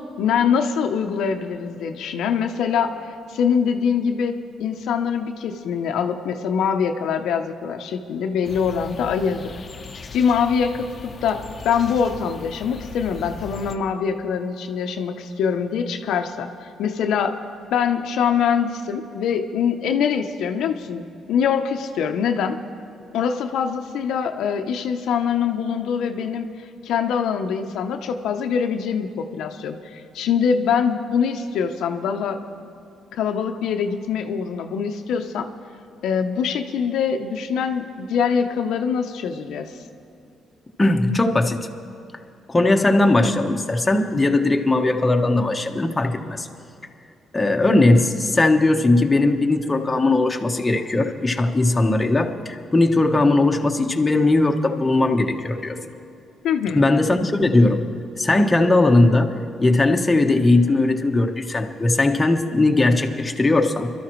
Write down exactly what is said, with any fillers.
na nasıl uygulayabiliriz diye düşünüyorum. Mesela senin dediğin gibi insanların bir kesimini alıp mesela mavi yakalar, beyaz yakalar şeklinde belli oranda ayırdık. Bir mavi yaka tutup da ben bu ortamda yaşamak istemiyorum, ben tamamen mavi yakaların içinde yaşamak istiyorum diye çıkarsa. Mesela ben şu an mühendisim ve e, nereyi istiyorum biliyor musun? New York'u istiyorum. Neden? Orası fazlasıyla e, iş insanlarının bulunduğu ve benim kendi alanımda insanları çok fazla görebileceğim bir popülasyon. Şimdi ben bunu istiyorsam, daha kalabalık bir yere gitme uğruna bunu istiyorsam, e, bu şekilde düşünen diğer yakalıları nasıl çözeceğiz? Çok basit. Konuya senden başlayalım istersen ya da direkt mavi yakalardan da başlayalım, fark etmez. Ee, örneğin sen diyorsun ki benim bir network ağımın oluşması gerekiyor iş insanlarıyla. Bu network ağımın oluşması için benim New York'ta bulunmam gerekiyor diyorsun. Hı hı. Ben de sana şöyle diyorum. Sen kendi alanında yeterli seviyede eğitim öğretim gördüysen ve sen kendini gerçekleştiriyorsan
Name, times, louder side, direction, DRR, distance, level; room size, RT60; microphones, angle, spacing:
voice 1, 0.2-9.5 10.1-17.4 17.7-21.0 21.3-22.6 23.1-26.5 26.8-32.4 33.1-35.5 36.0-39.7 56.4-56.8, left 7 dB, 80° left, 6 dB, 0.7 m, -23 dB
sound 1, 8.4-13.8, left 5 dB, 40° left, 0.8 m, -39 dB
voice 2, 40.8-41.6 42.5-46.5 47.3-55.8 56.7-57.8 58.2-59.3 59.6-63.9, left 2 dB, 20° left, 3 dB, 1.0 m, -19 dB
23.5 x 13.0 x 3.1 m, 2.7 s
cardioid pair, 90°, 0 cm